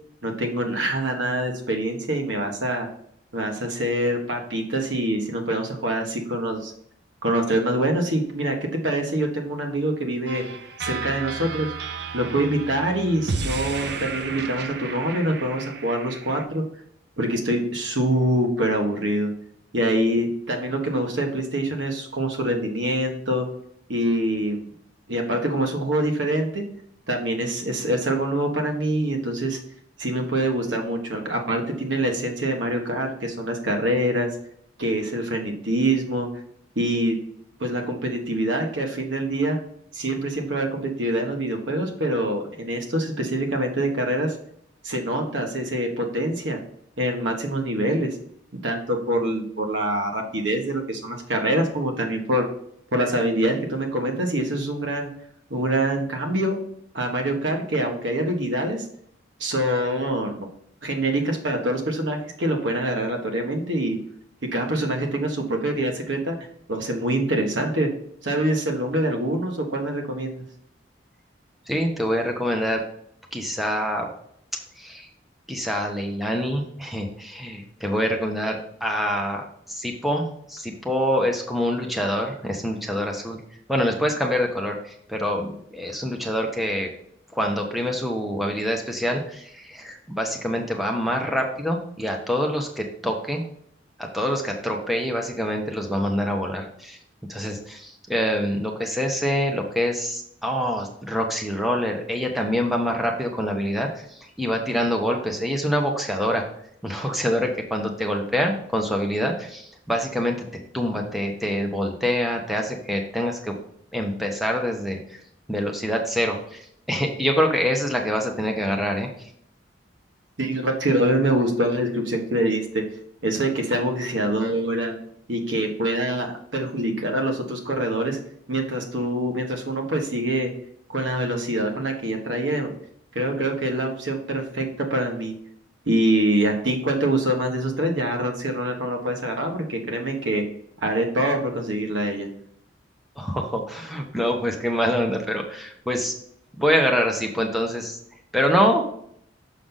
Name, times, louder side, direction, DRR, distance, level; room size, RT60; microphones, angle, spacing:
voice 1, 0.2-2.9 3.3-6.7 7.2-10.4 10.8-11.7 12.1-16.6 17.2-19.3 19.7-23.5 23.9-24.7 25.1-26.6 27.1-29.6 30.0-34.3 34.8-36.3 36.7-37.2 37.6-39.6 39.9-44.4 44.8-46.6 47.0-48.1 48.5-52.4 52.9-55.1 55.5-56.6 56.9-58.8 59.4-60.5 60.8-64.0 64.5-66.4 66.7-67.9 68.2-70.4 120.4-122.8 123.2-125.0 125.3-128.2 128.5-130.5 130.9-132.7 133.1-135.3 135.9-140.4 140.8-142.3, right 1 dB, 80° right, 3 dB, 1.4 m, -25 dB
sound 1, 10.3-16.4, right 4 dB, 65° right, 0.6 m, -33 dB
voice 2, 71.7-72.8 73.3-74.1 74.8-75.1 75.5-83.4 83.7-86.9 87.3-93.4 94.0-97.0 97.3-106.4 106.8-110.4 110.7-113.5 113.9-115.0 115.5-119.1 143.2-146.1 146.6-148.0 148.3-148.8, equal, ahead, 1 dB, 0.9 m, -25 dB
6.3 x 5.7 x 3.8 m, 0.68 s
head